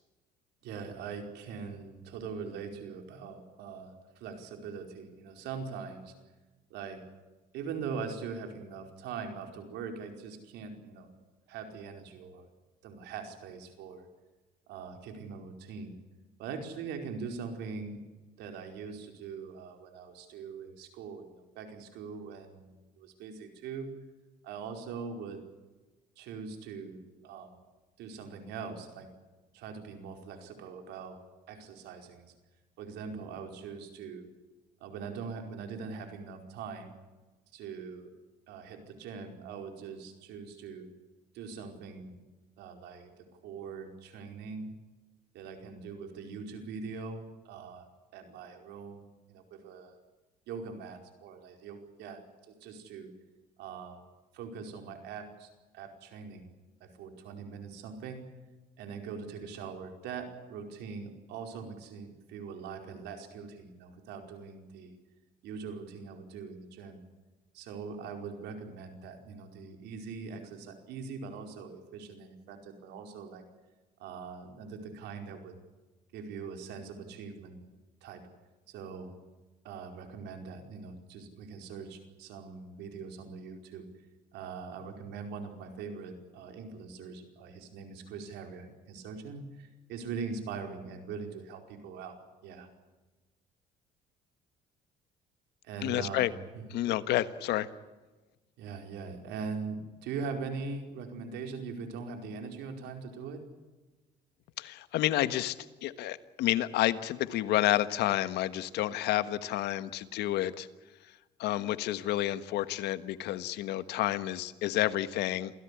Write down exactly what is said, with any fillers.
Yeah, I can totally relate to you about uh, flexibility. You know, sometimes, like, even though I still have enough time after work, I just can't, you know, have the energy or the headspace for uh, keeping a routine. But actually, I can do something that I used to do uh, when I was still in school. You know, back in school when it was busy too, I also would choose to um, do something else, like try to be more flexible about exercising. For example, I would choose to uh, when I don't have when I didn't have enough time to uh, hit the gym, I would just choose to do something uh, like the core training that I can do with the YouTube video uh, at my room, you know, with a yoga mat or like yoga, yeah, ju- just to uh, focus on my abs ab training like for twenty minutes something, and then go to take a shower. That routine also makes me feel alive and less guilty, you know, without doing the usual routine I would do in the gym. So I would recommend that, you know, the easy exercise, easy but also efficient and effective, but also like uh, the, the kind that would give you a sense of achievement type. So uh, recommend that, you know, just we can search some videos on the YouTube. Uh, I recommend one of my favorite uh, influencers. Uh, his name is Chris Harrier. You can search him. He's really inspiring and willing to help people out. Yeah, and That's right. uh, No, go ahead. Sorry. yeah, yeah. And do you have any recommendation if you don't have the energy or time to do it? I mean, I just, yeah, uh, I mean, I typically run out of time. I just don't have the time to do it, um, which is really unfortunate because, you know, time is is everything.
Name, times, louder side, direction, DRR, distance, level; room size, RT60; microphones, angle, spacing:
voice 1, 0.6-6.1 6.7-7.0 7.5-11.1 11.5-12.5 12.8-14.1 14.7-15.9 16.4-18.0 18.4-23.9 24.4-25.4 26.2-27.6 28.0-29.1 29.5-31.2 31.5-32.3 32.8-34.3 34.8-36.9 37.5-38.1 38.5-40.9 41.3-42.2 42.6-43.1 43.4-44.7 45.3-49.0 49.3-50.0 50.5-53.1 53.6-54.0 54.3-56.5 56.8-58.3 58.8-65.0 65.4-67.0 67.5-73.4 74.0-75.5 76.1-77.6 78.0-78.2 78.7-79.1 79.6-83.9 84.3-92.7 95.6-96.8 98.6-103.4, right 5 dB, 85° right, 5 dB, 4.9 m, -42 dB
voice 2, 95.8-96.3 96.7-97.7 104.6-105.5 105.8-110.7 111.4-115.5, left 14 dB, 80° left, 13 dB, 1.4 m, -30 dB
27.5 x 17.5 x 8.5 m, 1.2 s
cardioid pair, 110°, 17 cm